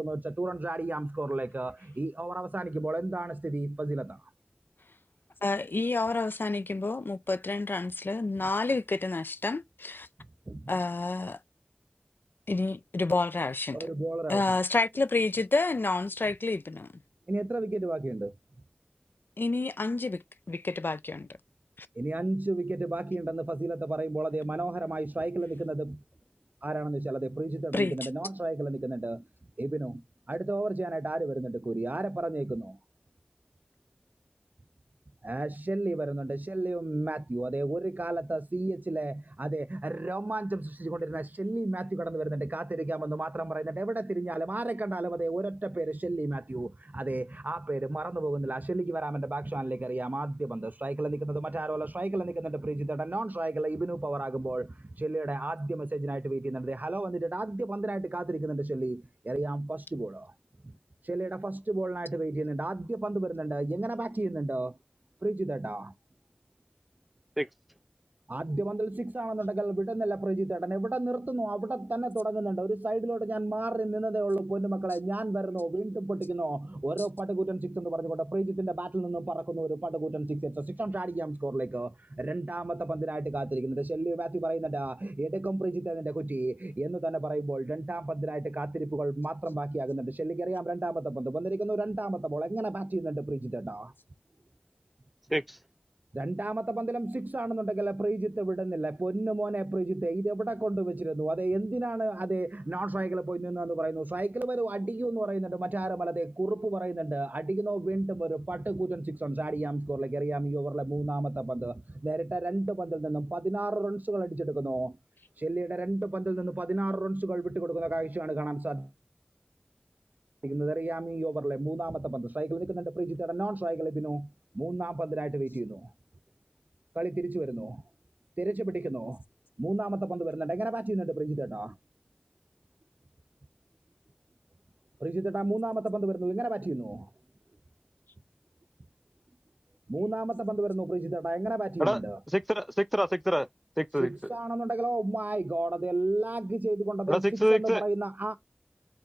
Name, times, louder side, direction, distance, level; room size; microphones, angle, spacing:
voice 1, 0.0-4.2 8.4-8.5 10.5-10.7 13.7-14.4 17.3-18.3 22.0-26.0 26.6-29.2 29.6-30.0 30.3-32.8 35.2-60.3 61.0-64.7 65.2-65.9 68.3-93.9 96.1-115.0 115.4-118.9 120.4-125.9 126.9-127.8 128.4-129.2 129.6-131.7 135.0-137.1 139.9-142.2 144.0-148.4, right 2 dB, 55° right, 0.7 m, -32 dB
voice 2, 5.4-10.1 10.7-11.4 12.5-13.8 14.3-16.9 19.4-21.3 21.8-21.9 27.7-28.0, left 3 dB, 80° left, 0.4 m, -29 dB
voice 3, 142.3-143.5 143.8-144.1 147.1-147.8, equal, ahead, 0.3 m, -26 dB
4.4 x 3.2 x 3.7 m
wide cardioid pair, 45°, 3 cm